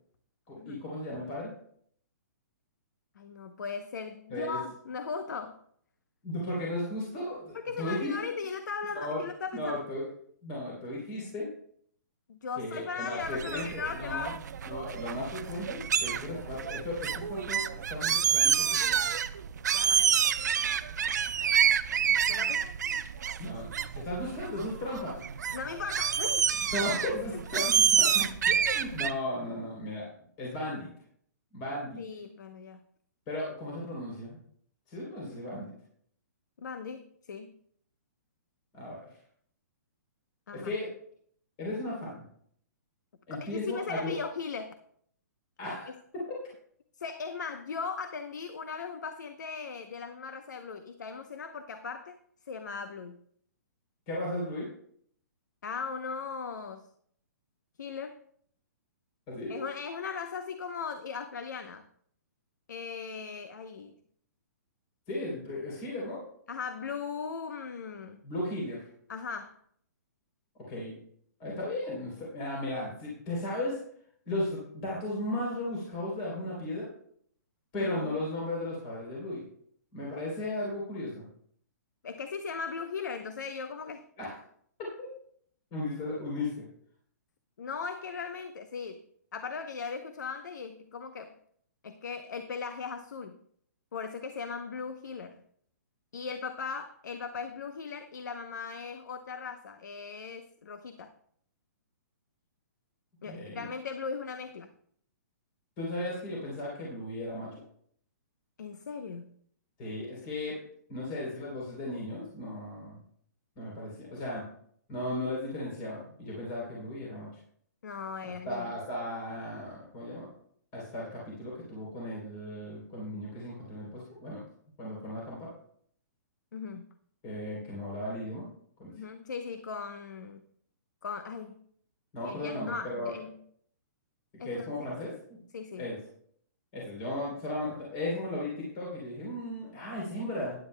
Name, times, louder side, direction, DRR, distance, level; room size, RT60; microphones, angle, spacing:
voice 1, 0.5-1.5 4.3-4.6 6.2-8.2 9.0-9.2 9.5-10.1 10.4-11.5 12.6-14.3 14.6-18.8 23.4-23.7 24.0-25.2 26.7-28.3 28.6-30.1 30.4-30.9 31.5-32.0 33.3-34.4 34.9-35.7 38.7-39.0 40.5-40.9 41.6-42.2 43.3-44.2 45.6-46.4 54.1-54.7 59.3-59.6 65.1-66.2 68.2-68.9 70.7-71.0 71.4-73.8 74.3-76.9 77.7-79.5 79.9-81.3 84.2-84.4 84.8-85.1 85.7-86.6 103.2-103.7 105.8-107.5 109.8-110.6 110.9-113.0 113.6-114.5 114.9-117.3 118.2-120.3 120.7-124.4 124.8-125.5 127.2-128.5 128.8-128.9 132.1-133.1 134.4-135.4 135.8-136.0 136.7-140.6, left 1 dB, 25° left, -4 dB, 3.3 m, -35 dB
voice 2, 3.2-5.6 7.5-9.8 12.3-14.4 19.7-20.1 22.1-22.6 25.5-26.5 28.5-28.8 32.0-32.8 36.6-37.5 40.5-40.8 43.3-44.7 45.9-46.0 47.0-52.2 52.5-53.2 55.6-56.9 57.8-58.2 59.5-61.8 62.7-63.9 66.5-68.2 69.1-69.6 77.8-78.2 82.0-84.0 87.6-89.0 89.3-91.4 91.8-93.4 93.9-95.4 96.1-101.1 103.2-104.7 108.6-109.3 117.8-118.7 126.5-126.9 128.9-130.4 131.0-131.6 132.2-133.3 134.4-134.9 135.5-135.9, left 5 dB, 85° left, 9 dB, 0.8 m, -38 dB
sound 1, 13.2-29.1, right 8 dB, 75° right, 0.7 m, -28 dB
15.5 x 10.0 x 2.2 m, 0.63 s
hypercardioid pair, 170°, 10 cm